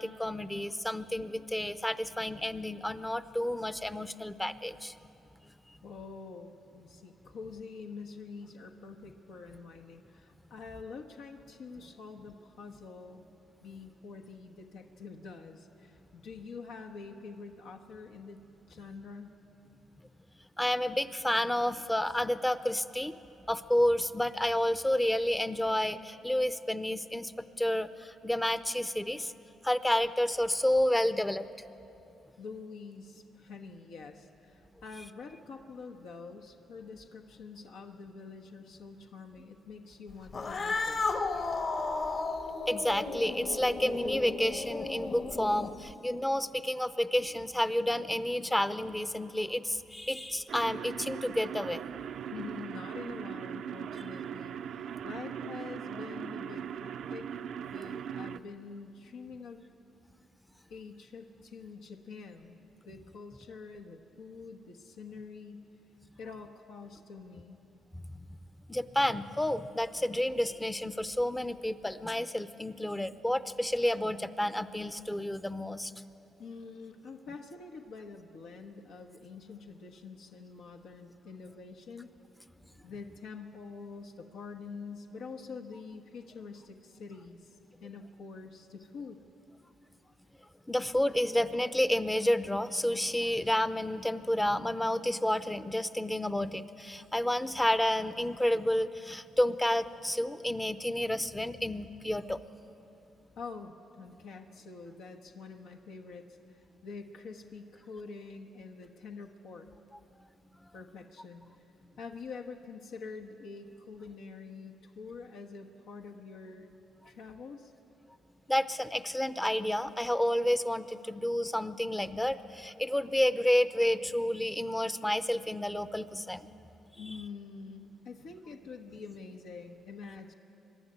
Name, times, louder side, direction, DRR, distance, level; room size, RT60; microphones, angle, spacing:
voice 1, 0.0-4.9 5.7-5.8 20.6-23.1 23.5-27.3 27.6-29.3 29.6-31.5 42.7-51.8 68.7-75.9 90.7-102.4 118.5-126.5, left 1 dB, 10° left, 13 dB, 0.6 m, -30 dB
voice 2, 5.8-13.3 13.6-18.4 18.7-19.4 32.4-41.0 52.3-57.3 57.6-59.6 60.7-62.6 62.8-65.7 66.2-67.6 76.4-82.1 82.8-87.5 87.8-89.2 103.4-109.7 110.7-111.4 112.0-116.7 117.0-117.7 127.0-130.3, left 4 dB, 85° left, 2 dB, 1.2 m, -46 dB
Cat, 40.3-45.9, left 3 dB, 50° left, 1.6 m, -34 dB
sound 1, 50.5-58.4, right 8 dB, 70° right, 0.5 m, -39 dB
24.0 x 11.0 x 9.5 m, 2.9 s
cardioid pair, 90°, 0 cm